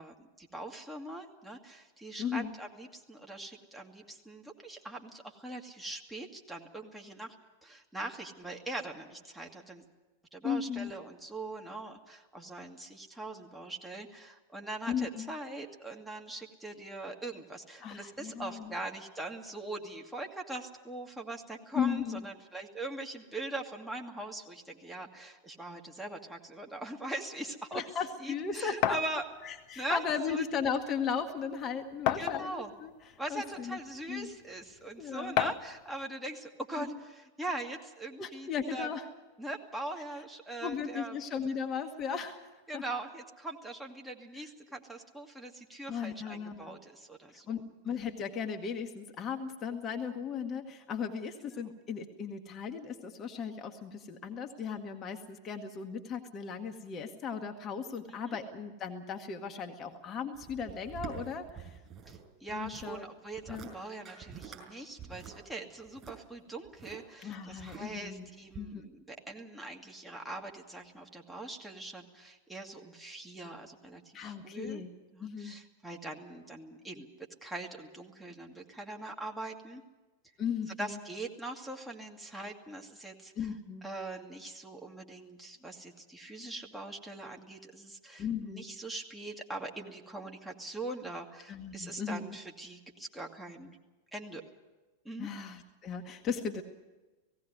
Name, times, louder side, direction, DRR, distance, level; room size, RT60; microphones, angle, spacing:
voice 1, 0.0-7.4 7.6-9.8 10.3-27.8 28.2-29.2 29.8-30.4 32.1-32.7 33.2-38.9 39.4-41.1 42.7-47.5 51.4-51.7 58.1-58.4 62.1-74.8 75.1-77.1 77.4-79.8 80.8-83.5 83.8-93.8 94.1-94.4 95.0-95.3, right 2 dB, 5° right, 1 dB, 1.9 m, -42 dB
voice 2, 2.2-2.5 10.4-10.9 14.9-15.3 17.8-18.7 21.7-22.2 27.7-29.0 29.4-32.9 33.3-33.8 34.1-34.3 35.0-35.4 36.8-37.0 38.2-39.1 40.6-42.5 42.7-42.8 44.3-44.4 45.9-46.8 47.3-61.8 62.5-63.1 63.5-63.7 67.2-68.3 68.6-68.8 74.1-74.9 75.2-75.6 80.4-81.0 83.4-83.8 88.2-88.7 91.5-92.4 95.2-96.6, left 6 dB, 30° left, 5 dB, 1.3 m, -36 dB
sound 1, 28.8-29.1 30.2-30.3 30.8-30.9 32.1-32.7 33.5-33.6 35.4-35.7, left 12 dB, 45° left, 0.6 m, -30 dB
sound 2, 60.3-62.2 62.5-63.0 63.3-63.7 64.1-64.6 65.0-67.0 67.5-68.1 68.5-68.6, right 8 dB, 25° right, 5.7 m, -46 dB
17.5 x 17.0 x 9.5 m, 1.2 s
figure-of-eight pair, 90°, 0 cm